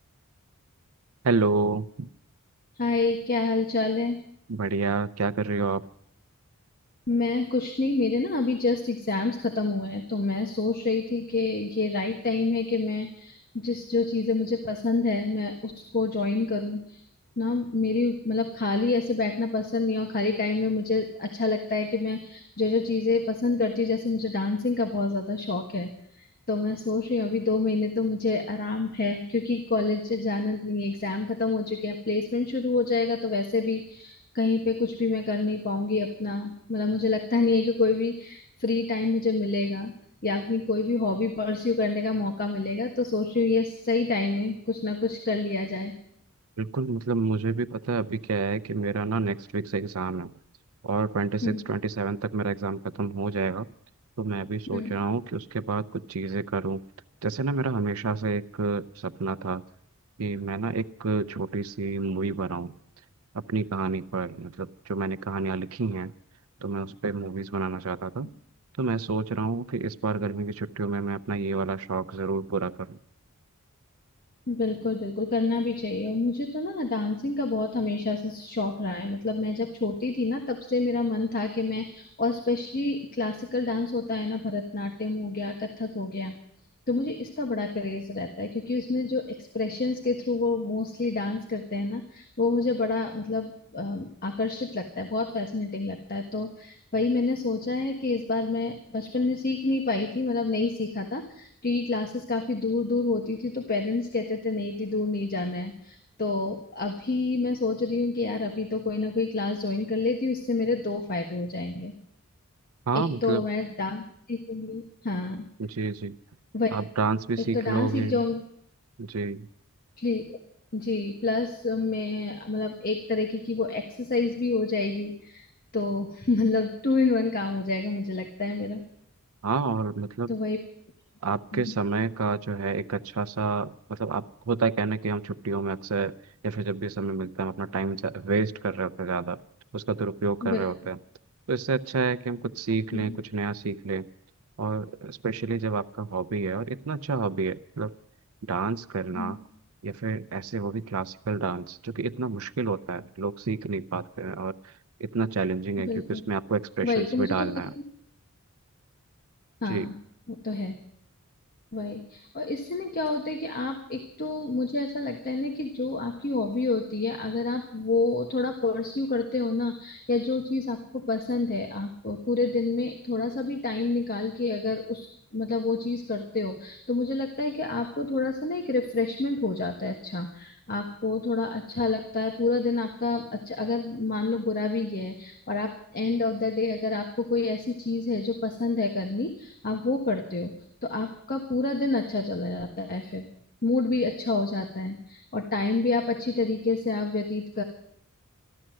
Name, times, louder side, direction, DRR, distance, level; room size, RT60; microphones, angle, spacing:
voice 1, 1.2-2.1 4.5-5.8 46.6-50.3 50.8-53.7 54.2-56.8 57.2-59.6 60.2-62.7 63.3-66.1 66.6-68.3 68.8-73.0 112.9-113.4 115.6-116.2 116.7-118.2 119.0-119.5 129.4-130.3 131.2-136.2 136.4-139.4 139.7-141.0 141.5-144.1 144.6-147.9 148.5-149.4 149.8-154.7 155.0-157.7 159.6-159.9, right 4 dB, 80° right, 15 dB, 0.6 m, -29 dB
voice 2, 2.7-4.2 7.1-17.0 17.4-25.9 26.2-39.9 40.2-45.9 51.4-51.6 54.7-54.9 74.5-86.3 86.9-111.9 112.9-115.4 116.5-116.8 117.5-118.4 120.0-120.4 120.7-125.4 125.7-128.8 130.3-130.6 131.5-131.7 140.4-140.6 142.9-143.2 149.1-149.4 155.9-156.2 156.8-157.5 159.6-159.9 160.3-160.8 161.7-175.1 175.3-190.5 190.8-193.2 193.6-197.6, left 3 dB, 45° left, 4 dB, 1.5 m, -28 dB
14.0 x 12.5 x 7.5 m, 0.68 s
head